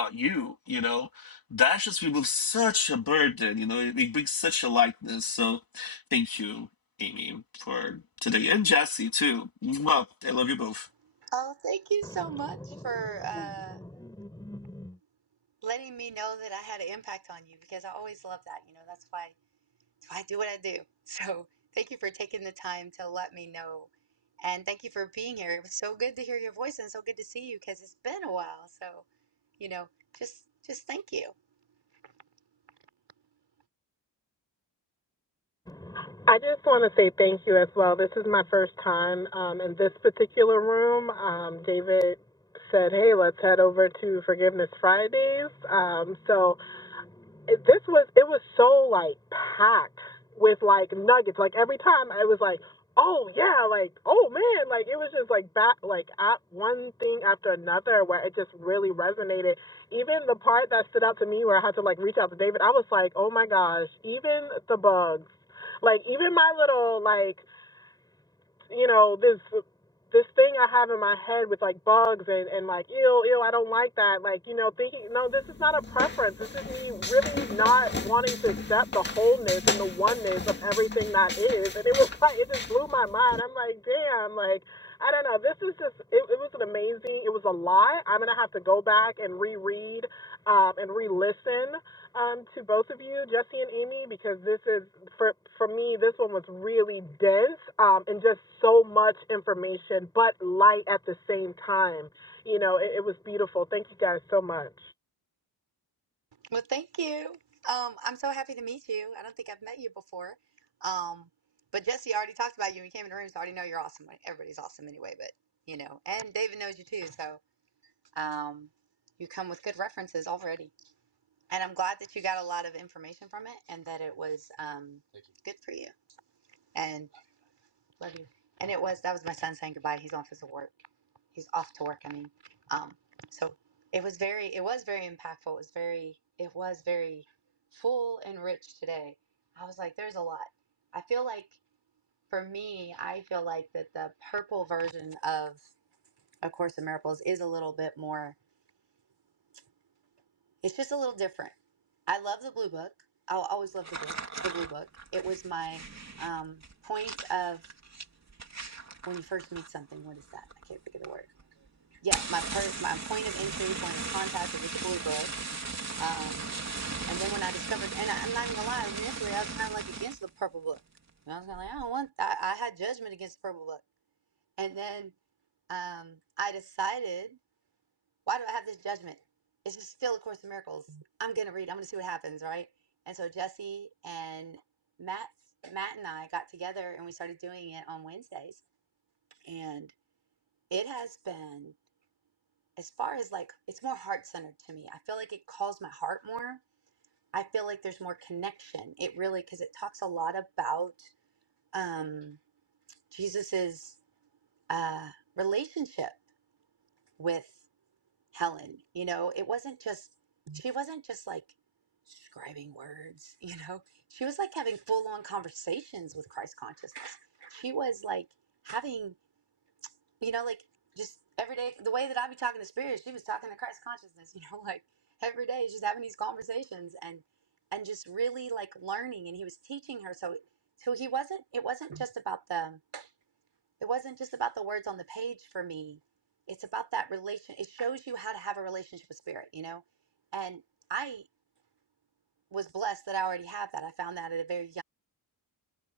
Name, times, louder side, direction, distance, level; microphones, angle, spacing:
voice 1, 0.0-6.7 7.0-10.9, left 5 dB, 55° left, 2.6 m, -27 dB
voice 2, 11.2-13.8 15.6-19.3 20.0-21.5 21.7-23.9 24.4-29.0 29.6-29.9 30.1-31.3 106.5-110.4 110.8-111.3 111.7-115.3 115.7-117.4 118.2-118.7 119.2-120.7 121.5-125.0 125.4-125.9 126.7-127.2 128.0-128.3 128.6-130.7 131.4-132.3 132.7-133.6 133.9-137.2 137.7-139.1 139.6-140.5 140.9-141.5 142.3-145.6 146.4-148.3 150.6-151.5 152.1-152.9 153.3-155.9 156.2-157.6 159.1-161.3 162.0-165.3 166.0-166.5 167.1-170.8 171.3-173.8 174.6-175.1 175.7-177.4 178.3-179.2 179.7-182.7 183.1-184.6 185.0-185.3 185.6-188.5 189.4-189.9 190.7-191.7 192.8-196.6 197.3-201.1 201.7-202.4 203.1-203.9 204.7-206.2 207.2-207.5 208.3-210.1 210.5-211.4 212.1-213.8 214.1-218.3 218.6-219.2 220.2-220.6 221.0-224.8 225.2-227.2 227.7-230.4 230.8-233.1 233.8-236.0 236.5-239.8 240.3-240.6 240.9-241.3 242.5-244.8, right 6 dB, 75° right, 5.2 m, -35 dB
voice 3, 13.8-15.0 35.7-42.2 42.6-65.2 65.5-67.6 68.7-69.6 70.1-94.9 95.2-104.9, left 1 dB, 10° left, 6.6 m, -24 dB
sound 1, 75.2-83.4, left 3 dB, 25° left, 1.9 m, -34 dB
sound 2, 153.8-159.9 160.2-160.7 161.0-161.1 161.4-161.5 162.0-170.3 170.7-171.1 171.5-171.9, right 4 dB, 40° right, 3.5 m, -37 dB
wide cardioid pair, 100°, 43 cm